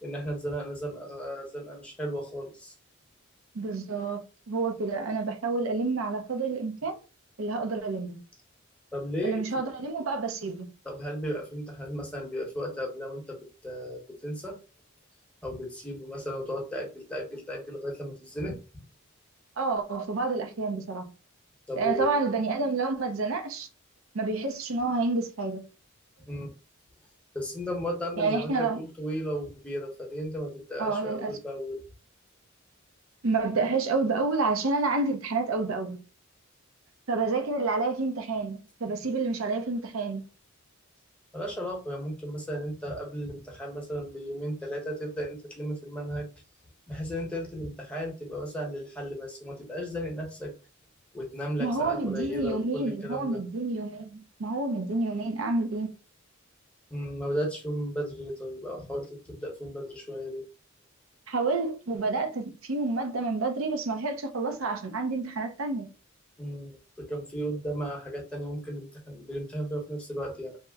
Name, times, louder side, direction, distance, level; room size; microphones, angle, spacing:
voice 1, 0.0-2.7 8.9-9.6 10.8-13.4 13.6-14.6 15.4-18.8 21.7-22.1 26.2-26.5 27.3-31.8 41.3-46.3 46.9-50.5 51.1-53.4 56.9-60.5 66.4-70.6, equal, 5° left, 0.9 m, -35 dB
voice 2, 3.5-7.0 7.4-8.2 9.2-10.7 19.6-21.0 21.8-23.7 24.1-25.6 28.2-28.8 30.8-31.4 33.2-36.0 37.1-40.2 51.6-55.9 61.3-65.9, right 3 dB, 70° right, 0.6 m, -29 dB
2.9 x 2.0 x 3.5 m
head